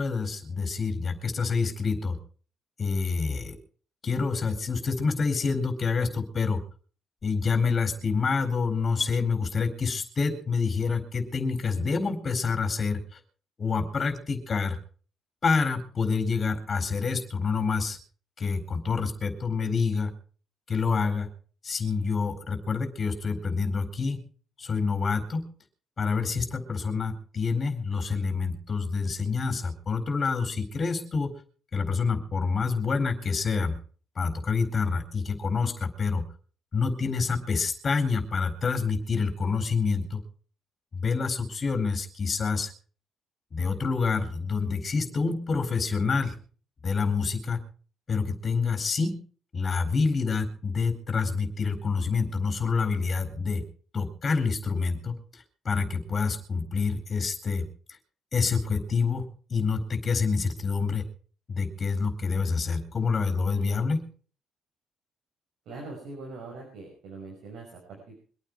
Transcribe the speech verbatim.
puedas decir, ya que estás ahí escrito, eh, quiero, o sea, si usted me está diciendo que haga esto, pero eh, ya me he lastimado, no sé, me gustaría que usted me dijera qué técnicas debo empezar a hacer o a practicar para poder llegar a hacer esto, no nomás que con todo respeto me diga que lo haga sin yo, recuerde que yo estoy aprendiendo aquí, soy novato, para ver si esta persona tiene los elementos de enseñanza. Por otro lado, si crees tú que la persona, por más buena que sea para tocar guitarra y que conozca, pero no tiene esa pestaña para transmitir el conocimiento, ve las opciones quizás de otro lugar donde existe un profesional de la música, pero que tenga sí la habilidad de transmitir el conocimiento, no solo la habilidad de tocar el instrumento, para que puedas cumplir este, ese objetivo y no te quedes en incertidumbre de qué es lo que debes hacer. ¿Cómo lo ves? ¿Lo ves viable? Claro, sí, bueno, ahora que que lo mencionas, a partir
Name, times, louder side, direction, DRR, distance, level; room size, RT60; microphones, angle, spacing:
voice 1, 0.0-2.2 2.8-3.6 4.0-6.6 7.2-13.2 13.6-14.8 15.4-18.0 18.4-20.1 20.7-21.3 21.6-24.2 24.6-25.4 26.0-31.4 31.7-33.8 34.2-36.2 36.7-40.2 40.9-42.7 43.5-46.3 46.8-47.6 48.1-49.2 49.5-53.6 53.9-58.0 58.3-61.0 61.5-64.0, left 4 dB, 40° left, 6 dB, 4.2 m, -27 dB
voice 2, 65.7-68.2, right 3 dB, 85° right, 0 dB, 5.8 m, -42 dB
24.5 x 9.3 x 4.8 m, 0.41 s
cardioid pair, 90°, 0 cm